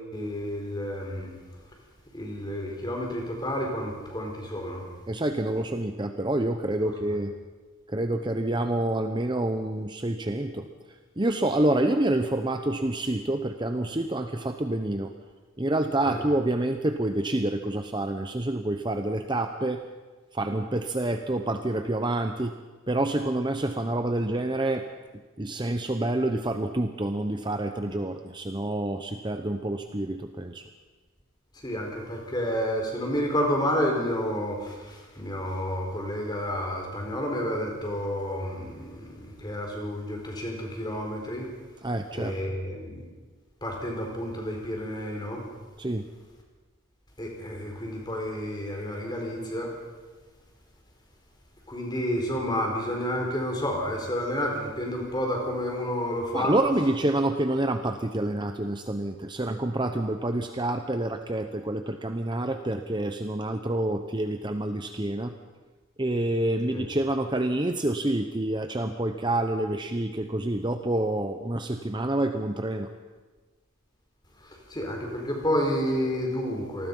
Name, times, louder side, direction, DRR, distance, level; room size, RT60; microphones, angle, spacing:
voice 1, 0.0-1.3 2.1-4.9 6.8-7.2 16.0-16.2 31.5-41.5 42.1-43.0 43.6-45.5 47.2-49.7 51.7-56.6 66.7-66.8 74.4-76.9, equal, 20° left, 1 dB, 4.5 m, -30 dB
voice 2, 5.1-7.3 7.9-10.7 11.2-15.1 15.6-19.8 20.3-22.6 22.9-24.9 25.4-30.6 41.8-42.3 45.8-46.1 56.3-65.3 66.0-72.9, right 1 dB, 20° right, 7 dB, 0.8 m, -27 dB
27.5 x 19.5 x 5.5 m, 1.3 s
head